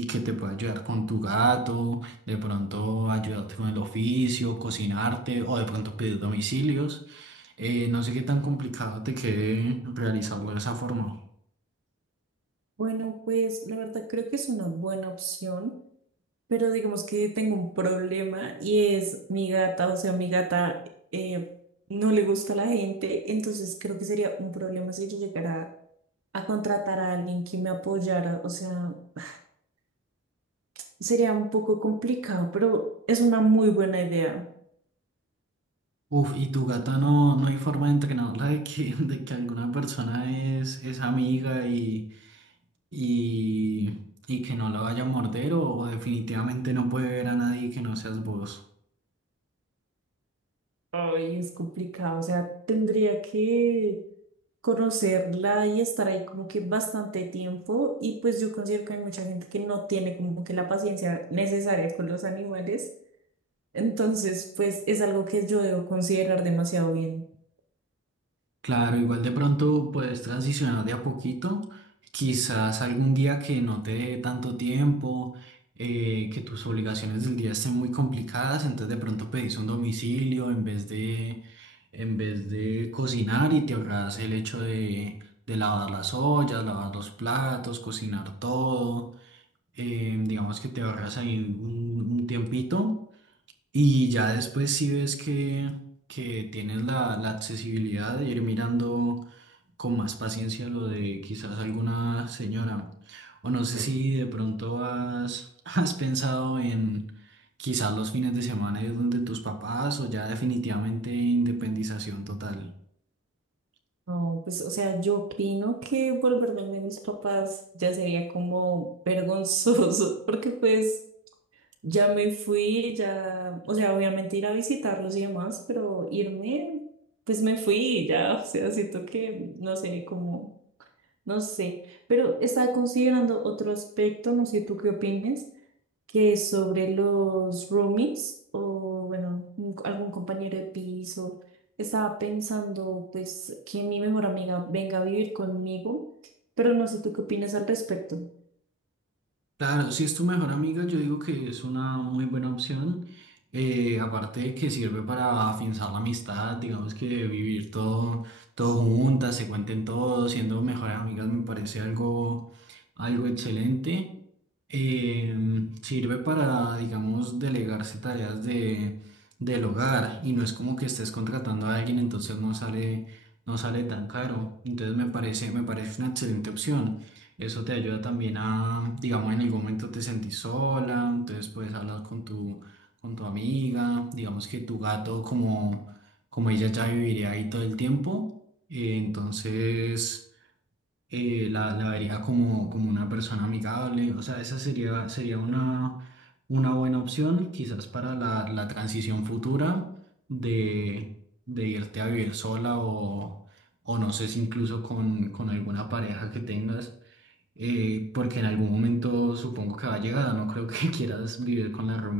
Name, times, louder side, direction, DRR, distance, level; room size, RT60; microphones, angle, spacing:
voice 1, 0.0-11.2 36.1-42.1 42.9-44.0 44.3-48.6 68.6-71.8 72.1-85.1 85.5-89.0 89.8-93.0 93.7-95.8 96.1-99.2 99.8-107.0 107.6-112.7 149.6-162.4 162.7-164.1 164.7-168.9 169.4-173.0 173.5-182.6 183.0-185.8 186.3-188.3 188.7-190.2 191.1-199.9 200.3-201.1 201.5-203.3 203.9-206.9 207.6-212.1, right 2 dB, 55° right, 6 dB, 1.0 m, -28 dB
voice 2, 12.8-15.7 16.5-20.8 21.1-21.4 21.9-25.7 26.3-29.4 31.0-34.5 50.9-54.0 54.6-62.9 63.7-67.2 114.1-120.9 121.8-126.8 127.3-130.5 131.3-135.4 136.1-141.4 141.8-146.0 146.6-148.3, right 3 dB, 80° right, 6 dB, 0.7 m, -27 dB
11.5 x 5.2 x 3.9 m, 0.68 s
head